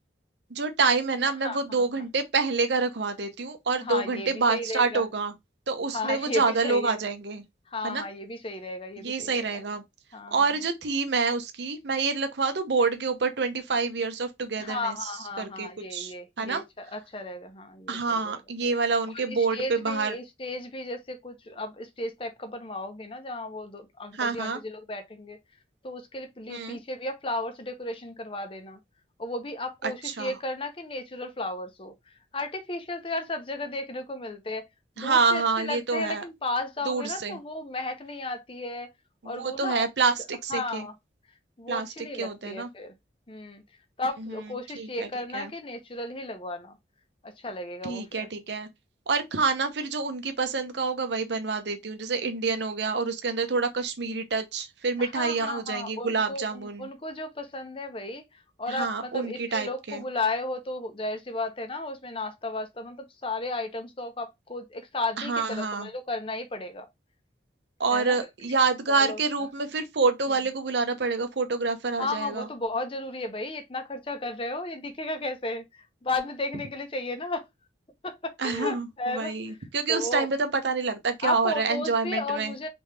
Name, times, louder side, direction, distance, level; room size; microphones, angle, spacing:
voice 1, 0.5-5.3 5.7-7.4 7.8-8.0 9.0-9.8 10.3-15.0 15.4-16.6 17.9-20.1 24.1-24.6 26.5-26.8 29.8-30.3 35.0-36.2 36.9-37.4 39.2-40.9 41.7-42.7 44.2-44.3 44.7-45.1 45.3-45.5 47.8-48.7 49.1-56.9 58.7-60.0 65.2-65.9 67.8-72.5 78.4-82.5, right 4 dB, 80° right, 0.8 m, -27 dB
voice 2, 1.4-2.0 3.8-5.0 5.9-7.0 7.7-9.6 10.1-10.3 14.6-18.4 19.1-25.4 25.8-28.8 29.2-34.7 35.0-38.9 39.2-39.9 40.5-40.9 41.6-42.9 43.3-43.6 44.0-46.8 47.2-48.3 55.0-58.2 58.6-66.9 67.9-68.2 68.9-69.2 71.9-77.4 78.0-79.6 79.9-80.3 81.2-82.7, left 2 dB, 30° left, 0.8 m, -34 dB
3.5 x 3.4 x 3.2 m
head